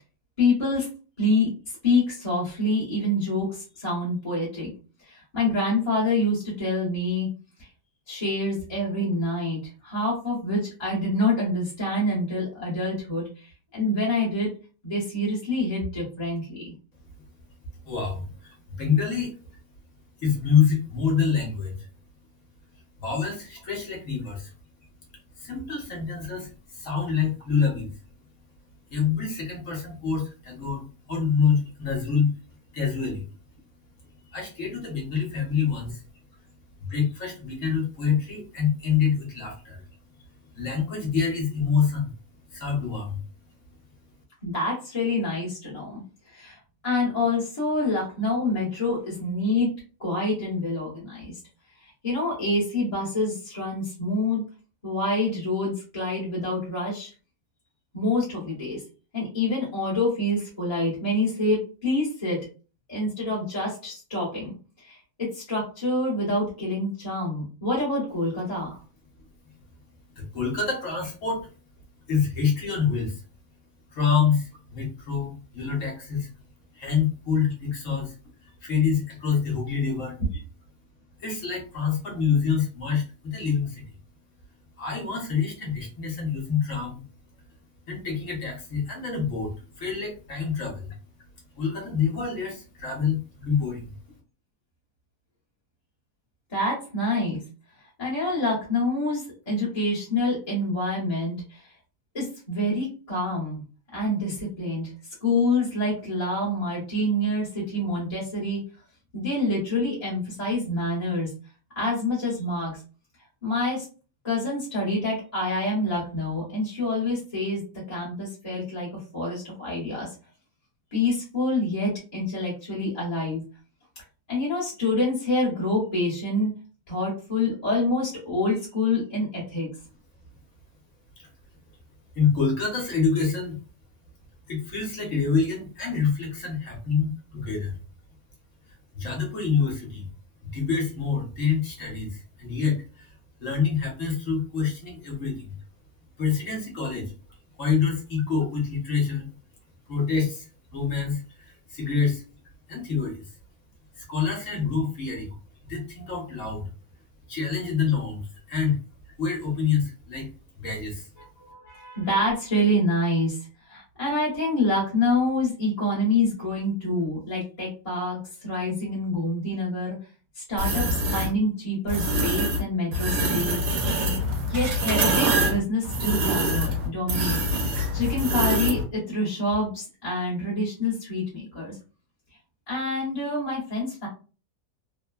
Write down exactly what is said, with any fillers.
People sple- speak softly, even jokes sound poetic. My grandfather used to tell me shares every night, half of which I did not understand until adulthood, and when I did, they seriously hit differently. Wow. Bengali is music more than language. Vowels stretch like rivers. Simple sentences sound like lullabies. Every second person quotes Tagore or Noj- Nazrul casually. I stayed with a Bengali family once. Breakfast began with poetry and ended with laughter. Language there is emotion, served warm. That's really nice to know. And also, Lucknow Metro is neat, quiet, and well organized. You know, A C buses run smooth, wide roads glide without rush most of the days. And even auto feels polite. Many say, please sit, instead of just stopping. It's structured without killing charm. What about Kolkata? The Kolkata transport is history on wheels. Trams, metro, yellow taxis, hand-pulled rickshaws, ferries across the Hooghly River. It's like transport museums merged with a living city. I once reached a destination using tram, then taking a taxi, and then a boat. Felt like time travel. Kolkata never lets travel be boring. That's nice. And you know, Lucknow's educational environment is very calm and disciplined. Schools like La Martiniere City Montessori, they literally emphasize manners as much as marks. My s- cousin studied at I I M Lucknow, and she always says the campus felt like a forest of ideas, peaceful yet intellectually alive. And you know, students here grow patient, thoughtful, almost old school in ethics. In Kolkata's education, it feels like rebellion and reflection happening together. Jadavpur University debates more than it studies, and yet learning happens through questioning everything. Presidency College corridors echo with literature, protests, romance, cigarettes, and theories. Scholars here grow fiery. They think out loud, challenge the norms, and wear opinions like badges. That's really nice. And I think Lucknow's economy is growing too, like tech parks rising in Gomti Nagar, startups finding cheaper space than metro cities. Yet heritage business still dominate. dominates. Chicken curry, itru shops, and traditional sweet makers. And uh, my friend's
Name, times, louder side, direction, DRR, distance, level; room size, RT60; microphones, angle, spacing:
voice 1, 0.4-0.9 1.2-1.5 1.8-4.7 5.0-7.3 8.1-14.5 14.8-16.7 44.4-46.0 46.3-49.7 50.0-51.4 51.8-54.4 54.8-57.1 57.9-58.8 59.1-62.4 62.9-68.8 96.5-97.4 98.0-101.7 102.1-103.6 103.9-104.9 105.2-108.6 109.1-111.3 111.8-112.8 113.4-113.9 114.2-117.6 117.9-120.1 120.9-123.4 124.3-126.5 126.9-129.7 161.2-163.4 163.7-170.0 170.3-173.6 174.4-181.8 182.7-184.1, left 2 dB, 25° left, -7 dB, 0.8 m, -27 dB
voice 2, 17.8-19.3 20.2-21.7 23.0-24.5 25.4-27.9 28.9-32.3 32.7-33.2 34.3-36.0 36.8-39.8 40.5-42.1 42.5-43.2 70.2-71.5 72.1-73.2 73.9-76.3 76.7-78.1 78.4-80.2 81.2-83.8 84.8-87.0 87.9-90.9 91.6-93.9 131.2-131.3 132.1-133.6 134.5-137.8 138.9-140.1 140.4-143.1 143.4-145.5 146.2-147.1 147.6-149.3 149.9-150.5 150.7-152.2 152.7-153.2 154.0-155.3 155.6-156.7 157.3-158.2 158.5-158.8 159.2-160.3 160.6-161.1, left 6 dB, 55° left, -1 dB, 1.2 m, -26 dB
sound 1, 170.6-171.3 171.9-172.6 172.9-178.8, equal, 85° right, 1.3 m, -25 dB
3.1 x 2.1 x 2.2 m, 0.35 s
omnidirectional pair, 1.8 m